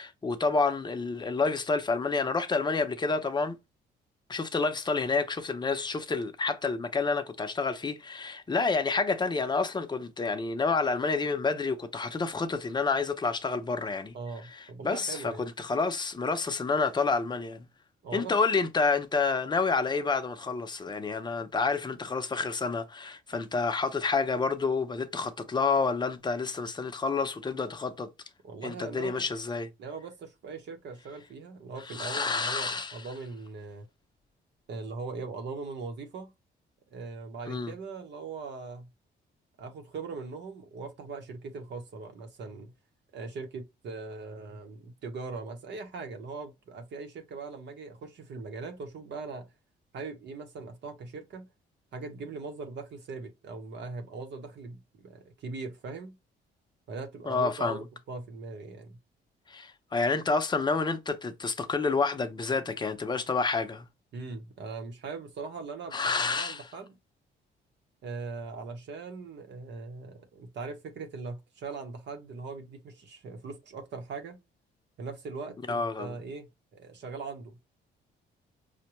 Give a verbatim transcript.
وطبعا ال- اللايف ستايل في المانيا، انا رحت المانيا قبل كده طبعا، شفت اللايف ستايل هناك، شفت الناس، شفت ال... حتى المكان اللي انا كنت هشتغل فيه. لا يعني حاجة تانية. انا اصلا كنت يعني ناوي على المانيا دي من بدري، وكنت حاططها في خطتي ان انا عايز اطلع اشتغل بره يعني. اه طب والله بس حلو يعني. فكنت خلاص مرصص ان انا طالع المانيا يعني. هو انت انا قول لي، انت انت ناوي على ايه بعد ما تخلص يعني؟ انا انت عارف ان انت خلاص في اخر سنة، فانت حاطط حاجة برضو بدأت تخطط لها، ولا انت لسه مستني تخلص وتبدأ تخطط؟ انت والله انا الدنيا ماشية ناوي ازاي؟ ناوي بس اشوف اي شركه اشتغل فيها، اللي هو في الاول اللي هو ابقى ضامن، آه، اللي هو ايه ابقى ضامن الوظيفه. آه، بعد امم. كده اللي هو اخد خبره منهم وافتح بقى شركتي الخاصه بقى مثلا. آه، شركه آه، تجاره مثلا، اي حاجه اللي هو بتبقى في اي شركه بقى لما اجي اخش في المجالات واشوف بقى انا حابب ايه مثلا افتحه كشركه. حاجه تجيب لي مصدر دخل ثابت او بقى هيبقى مصدر دخل كبير، فاهم؟ فده تبقى اه نقطه عايز فاهمك. احطها في دماغي يعني. اه يعني انت اصلا ناوي ان انت ت- تستقل لوحدك بذاتك يعني، متبقاش تبع حاجة؟ امم انا مش حابب الصراحه ان انا ابقى شغال عند حد. آه علشان آه انت عارف فكره ان لو كنت شغال عند حد اللي هو بيديك مش فلوس مش اكتر حاجه، في نفس الوقت اه انت طبعا. ايه، آه، شغال عنده.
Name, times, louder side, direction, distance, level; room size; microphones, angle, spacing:
voice 1, 0.0-3.6 4.3-14.1 14.8-17.7 18.1-28.1 28.6-29.7 31.9-32.9 37.5-37.7 57.3-57.8 59.5-63.9 65.9-66.6 75.7-76.1, left 4 dB, 20° left, 0.6 m, -29 dB
voice 2, 14.1-15.4 18.0-18.3 28.4-29.3 29.8-33.9 34.7-36.3 36.9-38.9 39.6-42.7 43.1-49.5 49.9-51.5 51.9-56.2 56.9-59.0 64.1-67.0 68.0-74.4 75.0-77.6, right 4 dB, 65° right, 0.9 m, -40 dB
4.9 x 2.2 x 3.0 m
cardioid pair, 90°, 20 cm